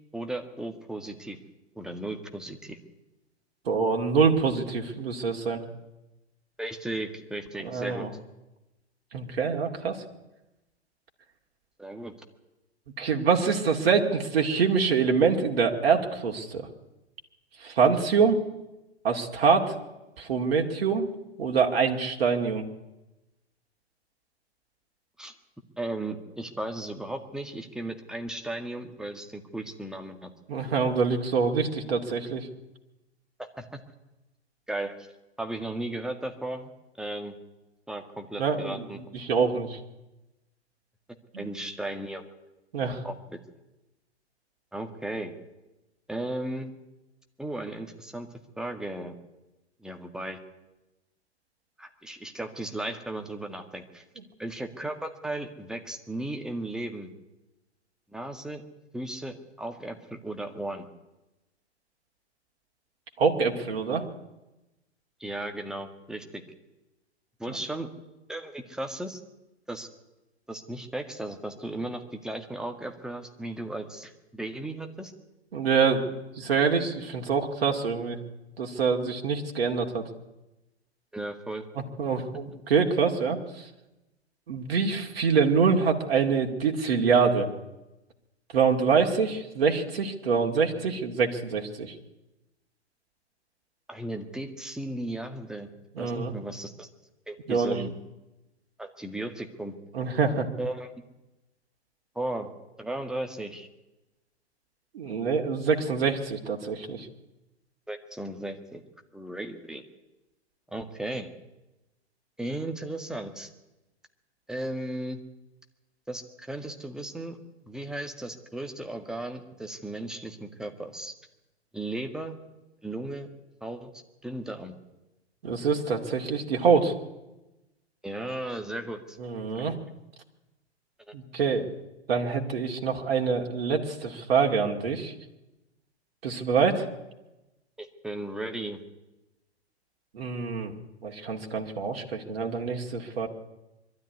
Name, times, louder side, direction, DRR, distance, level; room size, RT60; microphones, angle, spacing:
voice 1, 0.1-1.4 1.7-2.8 6.6-8.1 11.8-12.1 25.2-25.3 25.8-30.3 33.6-33.8 34.7-35.0 35.4-36.7 37.0-37.4 37.9-39.0 41.4-42.2 43.0-43.4 44.7-45.3 46.1-46.7 47.4-48.3 48.6-49.1 49.8-50.4 51.8-54.0 54.4-57.1 58.1-58.6 58.9-60.9 65.2-66.4 67.4-67.9 68.3-69.2 69.7-69.9 70.5-75.1 81.1-81.7 93.9-95.7 96.0-96.9 97.3-97.9 98.8-99.7 100.6-100.9 102.1-102.5 102.8-103.7 107.9-108.8 109.1-109.8 110.7-111.3 112.4-113.5 114.5-115.2 116.1-117.4 117.6-121.1 121.7-122.3 122.8-123.3 123.6-123.9 124.2-124.8 128.0-129.2 129.5-129.6 131.1-131.2 137.8-138.8, right 1 dB, ahead, 5 dB, 1.6 m, -35 dB
voice 2, 3.7-5.6 7.6-8.1 9.1-10.0 13.0-16.7 17.6-18.4 19.0-19.7 20.2-21.1 21.4-22.7 30.5-32.5 38.4-38.8 39.1-39.8 41.3-41.5 42.7-43.0 63.2-64.0 67.5-67.6 75.5-76.1 76.4-78.2 78.6-80.0 82.0-83.7 84.5-87.5 88.5-91.9 96.0-96.3 97.5-97.8 99.9-100.5 104.9-107.1 125.4-126.9 129.2-129.8 131.1-131.7 132.1-135.1 136.2-136.9 140.1-140.7 141.0-143.3, right 5 dB, 60° right, 2 dB, 2.4 m, -25 dB
22.5 x 13.0 x 9.6 m, 1.0 s
figure-of-eight pair, 110°, 33 cm